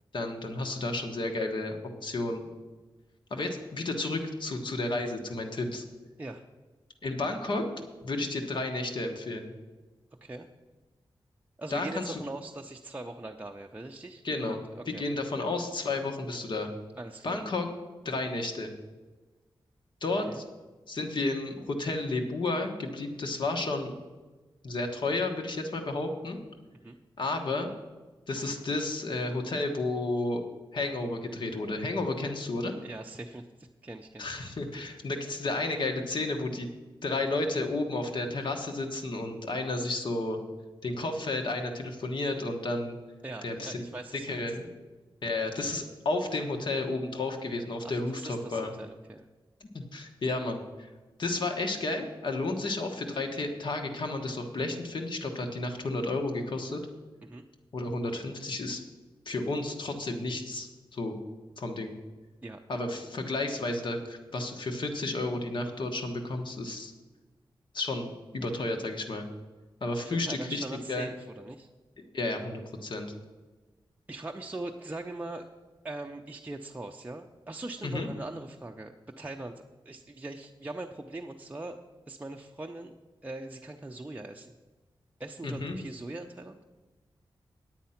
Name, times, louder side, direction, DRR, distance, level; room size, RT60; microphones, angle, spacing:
voice 1, 0.1-2.4 3.3-5.8 7.0-7.6 8.0-9.5 11.7-12.2 14.2-16.7 17.2-17.7 18.0-18.7 20.0-20.4 20.9-23.9 24.6-26.4 27.2-27.7 28.3-30.4 30.7-32.7 34.2-36.7 37.0-40.4 40.8-43.0 43.4-43.8 44.2-44.7 45.2-48.7 49.7-50.9 51.2-56.8 57.7-58.8 59.3-61.2 61.6-61.9 62.7-66.9 67.7-69.3 69.8-71.1 72.1-73.1 77.8-78.1 85.4-85.8, left 2 dB, 60° left, 4 dB, 1.3 m, -32 dB
voice 2, 11.6-15.0 15.4-15.5 17.0-17.4 20.3-20.4 26.8-27.0 32.8-34.3 43.2-44.6 47.8-49.3 57.2-57.4 62.4-62.6 70.0-71.7 74.1-75.5 75.8-81.8 82.1-82.9 83.2-84.5 85.2-86.6, right 2 dB, 20° right, 2 dB, 0.5 m, -41 dB
9.3 x 8.8 x 5.7 m, 1.2 s
wide cardioid pair, 105°, 9 cm